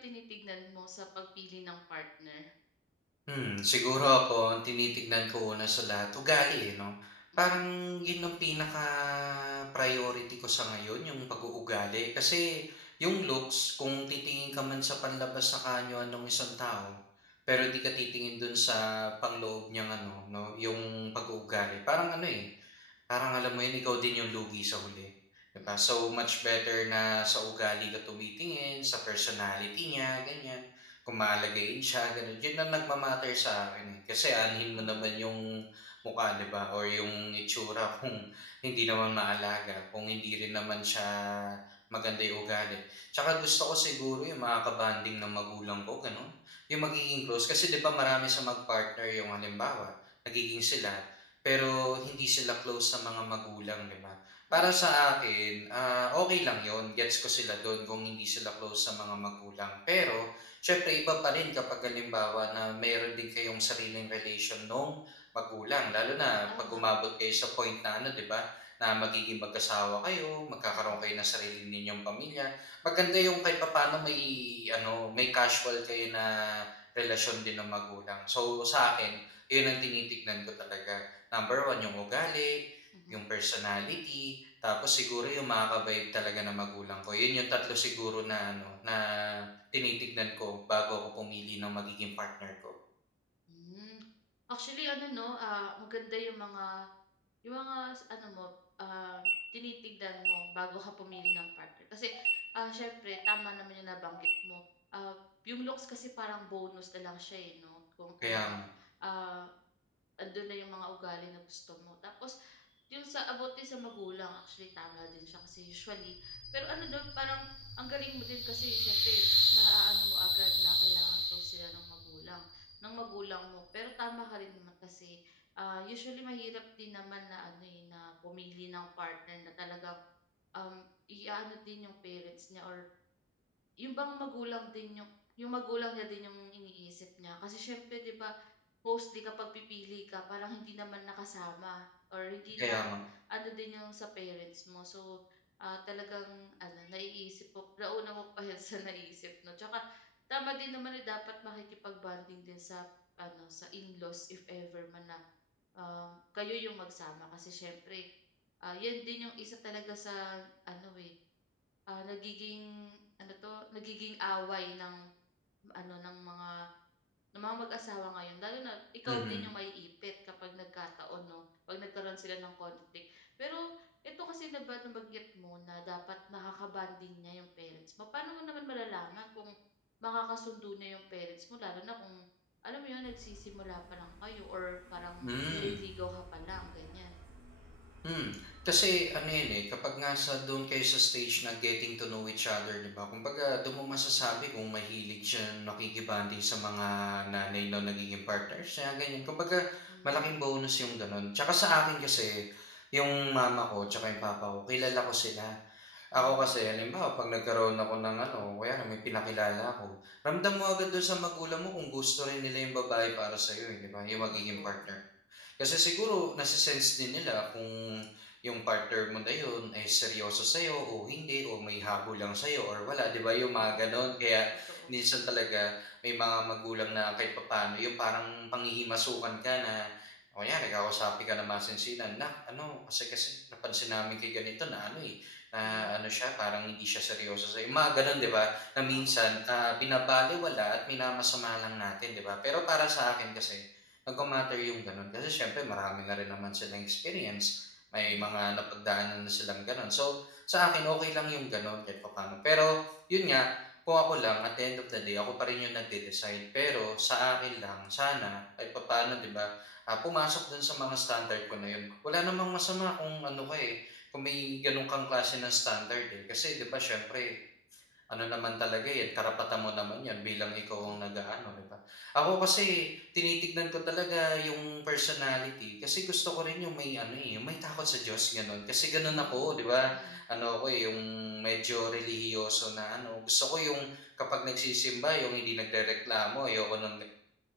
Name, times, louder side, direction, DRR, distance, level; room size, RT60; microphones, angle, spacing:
voice 1, 0.0-2.5 7.3-7.6 25.6-25.8 34.7-35.1 36.0-36.1 46.8-47.0 54.5-54.8 66.5-66.8 70.7-71.0 82.9-83.2 93.5-94.0 94.5-96.9 97.4-98.5 98.8-104.6 104.9-105.2 105.4-108.6 109.0-109.5 110.2-117.4 117.8-119.2 119.5-130.0 130.5-132.8 133.8-135.1 135.4-138.5 138.8-145.2 145.6-152.8 153.2-155.2 155.7-158.0 158.6-161.1 161.9-165.1 165.6-166.7 167.3-172.8 173.1-179.5 180.0-182.2 182.6-187.2 199.9-200.4 206.1-206.5 214.2-214.9 223.6-223.8 224.7-224.9 235.6-235.9 238.9-239.2 248.0-248.3 270.8-271.0 279.1-279.6 279.9-280.2, left 4 dB, 65° left, 5 dB, 0.4 m, -44 dB
voice 2, 3.3-17.0 17.5-25.1 25.7-49.9 50.3-65.2 65.5-81.0 81.3-82.6 83.1-84.3 84.6-89.5 89.7-92.7 108.2-108.7 142.6-143.0 169.1-169.4 185.2-185.8 188.0-215.0 215.3-233.4 233.6-243.6 244.1-247.7 247.9-252.8 253.1-253.5 253.9-267.4 268.1-287.0, left 2 dB, 20° left, 2 dB, 0.6 m, -33 dB
sound 1, 99.1-99.3 100.1-100.3 101.1-101.3 102.1-102.3 103.1-103.3 104.1-104.3, right 8 dB, 20° right, 0.4 m, -31 dB
sound 2, 115.9-121.9, left 1 dB, 35° left, 1.3 m, -31 dB
Truck, 183.0-189.5, right 1 dB, 70° right, 1.5 m, -54 dB
6.6 x 3.3 x 2.2 m, 0.64 s
head